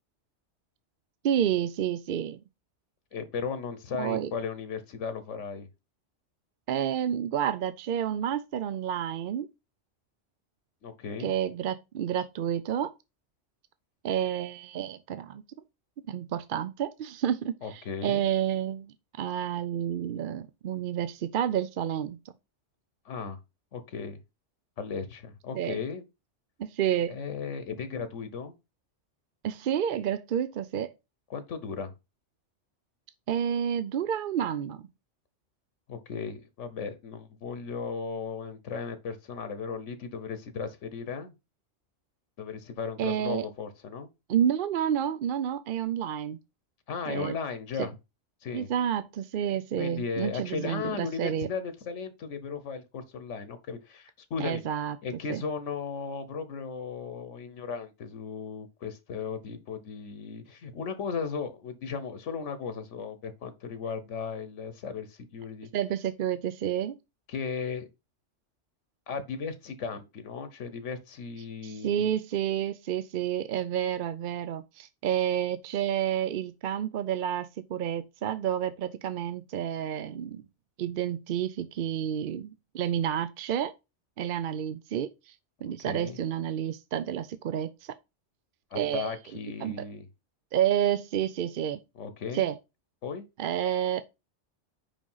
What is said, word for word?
Sì, sì, sì. E però non sai in Poi, quale università lo farai. eh, guarda, c'è un master online Ok, che è gra- gratuito, e, peraltro, è importante, ok, è all'Università del Salento. ah, ok, a Lecce, ok. Sì, sì, Eh, ed è gratuito? sì, è gratuito, sì. Quanto dura? E dura un anno. Ok, vabbè, non voglio entrare nel personale, però lì ti dovresti trasferire? Dovresti fare un trasloco E, forse, no? no, no, no, no, no, è online. Ah, è Eh, online già, sì, sì. esatto, sì, Quindi sì, non è, c'è accede bisogno di ah, l'Università trasferire. del Salento che però fa il corso online. Ho capito. Scusami, è Esatto, che sì. sono proprio ignorante su questo tipo di... Una cosa so, diciamo, solo una cosa so per quanto riguarda il cyber security, Cyber security, sì. che ha diversi campi, no? Cioè diversi... Sì, sì, sì, sì, è vero, è vero. Eh, c'è il campo della sicurezza dove praticamente mh, identifichi le minacce e le analizzi, quindi Ok, saresti un analista della sicurezza. E, vabbè, attacchi... eh, sì, sì, sì, Ok, sì. poi? Eh,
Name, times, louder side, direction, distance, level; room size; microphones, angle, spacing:
voice 1, 1.2-2.4 4.0-4.3 6.7-9.5 11.2-12.9 14.0-15.4 16.1-22.2 25.5-25.8 26.6-27.2 29.4-30.9 33.3-34.9 43.0-43.5 44.3-46.4 47.1-47.3 47.8-47.9 48.5-51.5 54.4-55.0 55.3-55.4 65.7-67.0 71.6-80.4 80.8-82.5 82.7-83.7 84.2-85.3 85.6-87.9 88.7-89.1 89.6-89.8 90.5-91.8 92.3-92.6 93.4-94.0, right 10 dB, 60° right, 0.6 m, -29 dB
voice 2, 3.1-5.7 10.8-11.3 17.6-18.2 23.0-23.4 23.7-24.2 24.8-26.0 27.1-28.5 31.3-31.9 35.9-41.3 42.4-44.1 46.9-47.9 48.4-48.7 49.8-54.6 55.0-65.7 67.3-67.9 69.1-72.1 85.8-86.2 88.7-90.1 91.9-92.5 93.0-93.3, left 5 dB, 85° left, 1.3 m, -36 dB
5.2 x 5.2 x 5.4 m
omnidirectional pair, 1.2 m